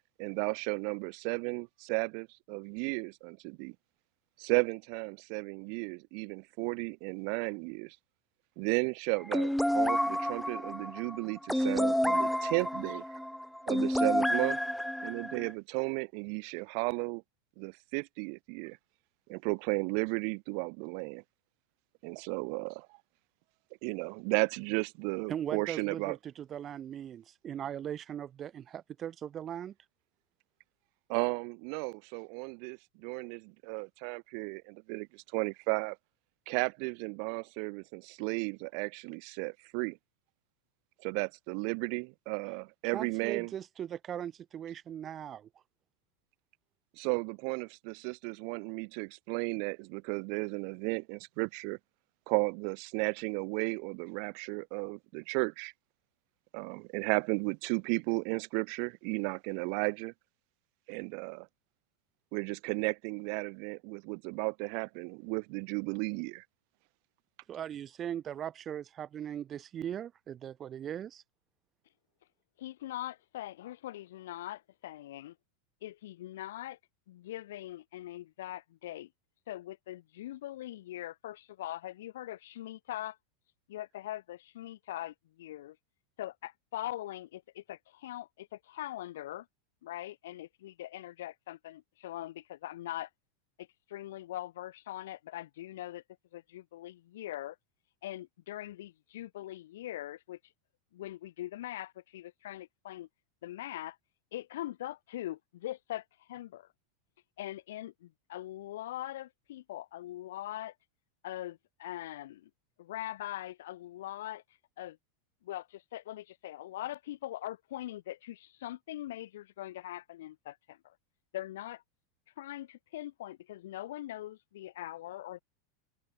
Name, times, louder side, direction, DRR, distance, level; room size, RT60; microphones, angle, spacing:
voice 1, 0.2-3.7 4.4-8.0 8.6-13.0 13.7-14.6 15.0-17.2 17.6-18.8 19.3-21.2 22.0-22.9 23.8-26.2 31.1-36.0 36.5-40.0 41.0-43.5 47.0-51.8 52.3-55.7 56.5-60.1 60.9-61.5 62.3-66.4, right 40 dB or more, 45° right, 6.5 m, -34 dB
Mod arp, 9.3-15.5, equal, ahead, 1.1 m, -30 dB
voice 2, 25.3-29.7 42.9-45.5 67.5-71.2, right 9 dB, 20° right, 3.0 m, -39 dB
voice 3, 72.6-75.3 75.8-76.8 77.1-79.1 79.5-83.2 83.7-85.8 86.2-89.5 89.8-93.1 93.6-96.0 96.3-97.6 98.0-100.4 100.9-103.1 103.4-104.0 104.3-106.7 107.4-110.7 111.2-112.5 112.8-114.4 114.8-115.0 115.4-120.9 121.3-121.8 122.4-125.4, left 14 dB, 80° left, 4.2 m, -42 dB
open air
supercardioid pair, 165°, 0 cm